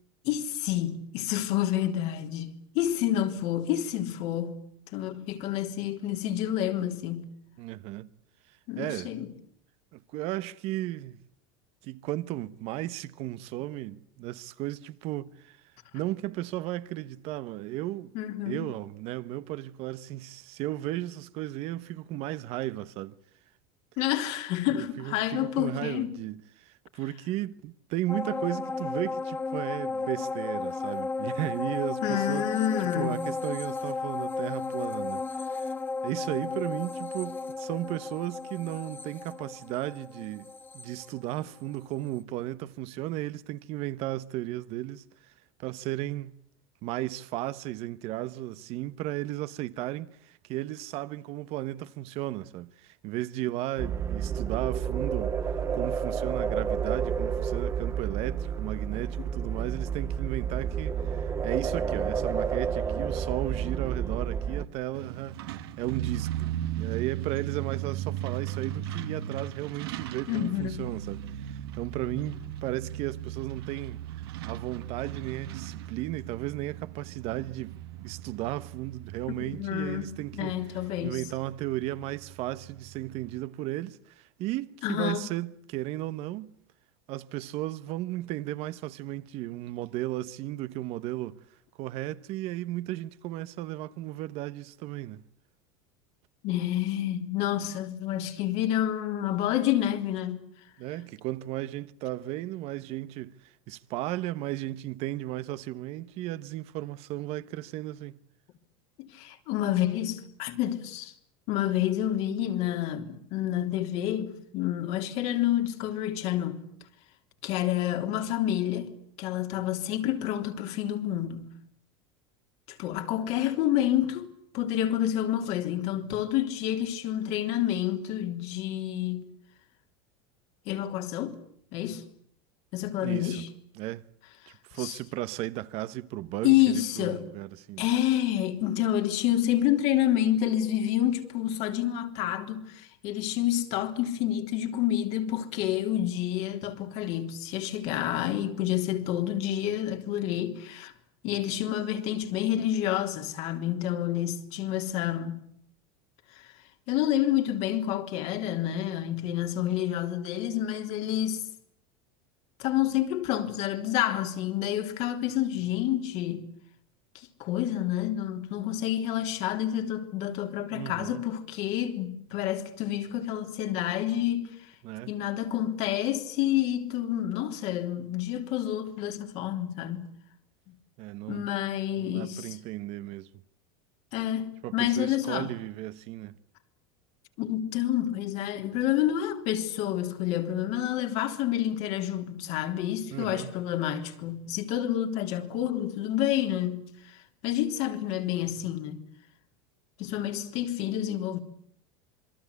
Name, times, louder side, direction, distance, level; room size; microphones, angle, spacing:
voice 1, 0.2-4.7 4.9-7.3 8.7-9.3 18.1-18.6 24.0-26.1 32.0-33.3 70.3-70.9 79.5-81.2 84.8-85.3 96.4-100.4 109.0-111.1 111.5-116.7 117.4-121.5 122.7-124.3 124.5-129.2 130.7-131.4 131.7-132.0 132.7-133.5 134.7-134.9 136.4-137.3 137.8-150.9 151.2-155.5 156.3-156.4 156.9-161.4 162.6-166.5 167.2-174.7 175.1-180.1 180.7-180.8 181.3-182.6 184.1-185.5 187.4-199.1 200.0-201.4, left 12 dB, 55° left, 3.4 m, -29 dB
voice 2, 7.6-8.1 8.8-9.1 9.9-11.2 11.8-15.6 15.9-18.1 18.5-23.2 24.7-32.5 32.9-35.7 36.0-45.3 45.6-46.4 46.8-74.0 74.4-77.8 78.0-80.6 81.0-86.5 87.1-91.4 91.8-95.2 100.8-108.2 133.0-133.4 133.8-134.1 134.5-137.9 170.6-171.2 174.8-175.1 181.0-181.5 182.0-183.3 184.6-186.3 193.1-193.5, right 16 dB, 55° right, 1.2 m, -35 dB
sound 1, 28.1-41.8 42.2-42.3, left 4 dB, 15° left, 1.6 m, -34 dB
sound 2, 53.8-64.7, right 7 dB, 25° right, 1.9 m, -30 dB
Truck, 64.9-83.4, right 12 dB, 85° right, 2.0 m, -37 dB
27.0 x 22.5 x 8.4 m
supercardioid pair, 130°, 13 cm